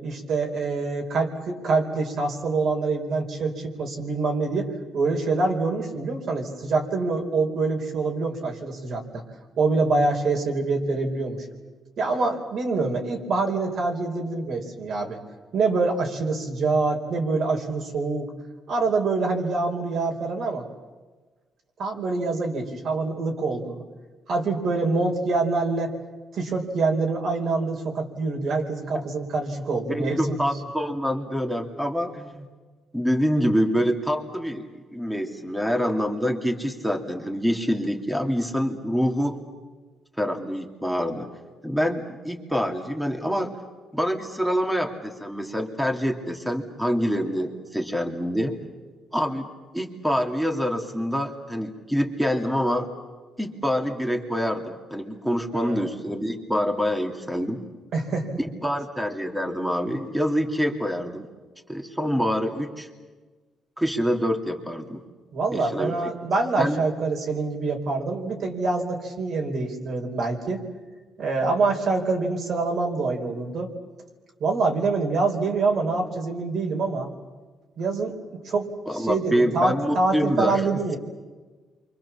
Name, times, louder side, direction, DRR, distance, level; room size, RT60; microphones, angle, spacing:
voice 1, 0.0-9.2 9.6-11.4 12.0-15.2 15.5-18.3 18.7-20.6 21.8-23.8 24.3-25.9 26.3-30.4 55.5-55.8 57.9-58.4 65.3-70.6 71.2-73.7 74.4-77.1 77.8-78.7 78.9-81.0, right 3 dB, 65° right, 0 dB, 4.7 m, -25 dB
voice 2, 29.9-32.5 32.9-39.4 40.2-41.3 41.6-43.5 43.9-48.6 49.1-49.5 49.7-52.9 53.4-57.6 58.4-61.3 61.7-62.9 63.8-65.0 65.5-66.1 66.6-66.9 78.9-80.6, equal, 5° right, 2 dB, 2.8 m, -26 dB
28.5 x 25.0 x 7.3 m, 1.3 s
cardioid pair, 90°, 0 cm